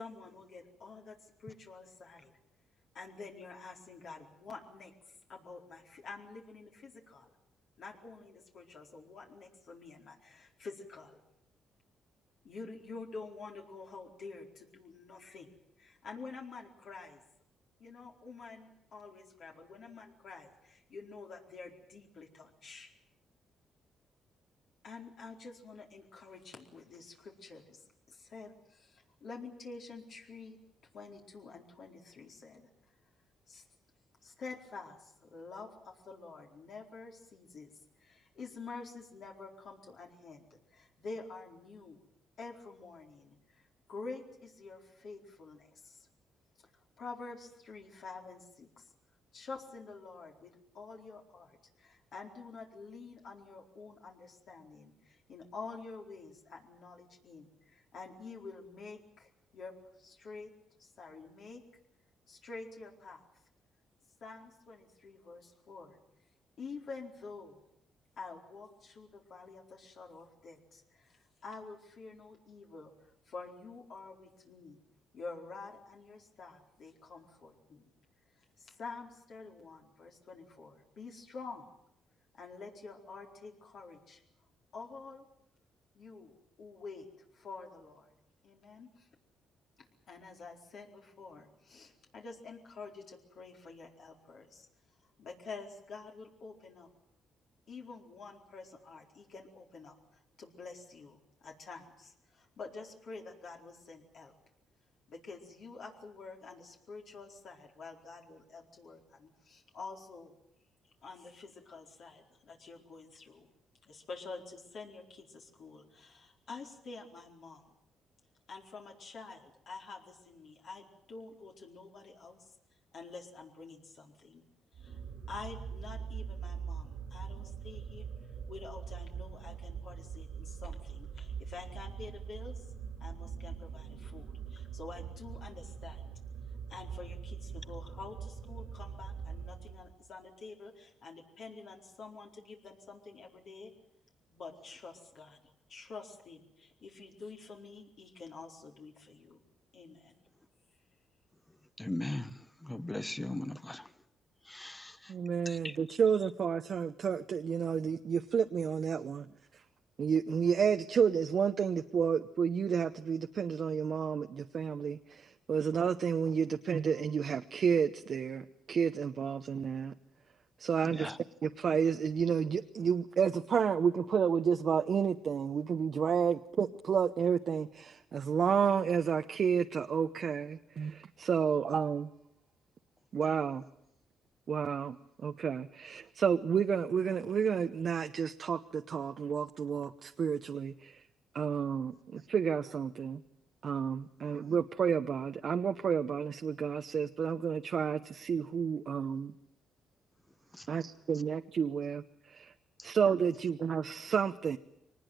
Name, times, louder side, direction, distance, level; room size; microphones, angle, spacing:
voice 1, 0.0-2.3 2.9-7.3 7.8-11.2 12.4-15.5 15.8-17.2 17.8-22.9 24.8-30.6 30.9-32.7 33.5-33.6 34.2-37.7 38.0-42.0 42.4-46.1 47.0-48.9 49.3-60.5 60.8-61.6 62.3-63.2 64.2-66.0 66.6-67.6 68.2-74.8 75.1-77.9 78.6-81.7 82.3-84.2 84.7-85.3 85.9-87.1 87.3-88.1 88.4-89.1 89.8-94.7 95.2-96.9 97.7-99.9 100.4-104.3 105.1-110.3 111.0-113.5 113.8-117.6 118.5-122.4 122.9-124.4 124.7-125.0 125.3-128.1 128.5-132.7 133.0-136.1 136.7-143.7 144.3-145.4 145.7-149.4 149.7-150.2, left 4 dB, 60° left, 4.4 m, -48 dB
sound 1, 124.7-140.1, right 6 dB, 70° right, 2.2 m, -43 dB
voice 2, 151.8-152.3 152.6-153.8 154.5-155.0 155.5-155.7 170.9-171.1 200.6-200.7, left 1 dB, 10° left, 1.2 m, -38 dB
voice 3, 155.1-159.3 159.5-159.6 160.0-169.9 170.6-171.2 171.4-182.1 183.1-183.6 184.5-191.1 191.3-193.2 193.6-199.3 200.7-202.5 202.8-204.6, right 7 dB, 55° right, 0.9 m, -31 dB
24.0 x 19.5 x 9.4 m
cardioid pair, 90°, 0 cm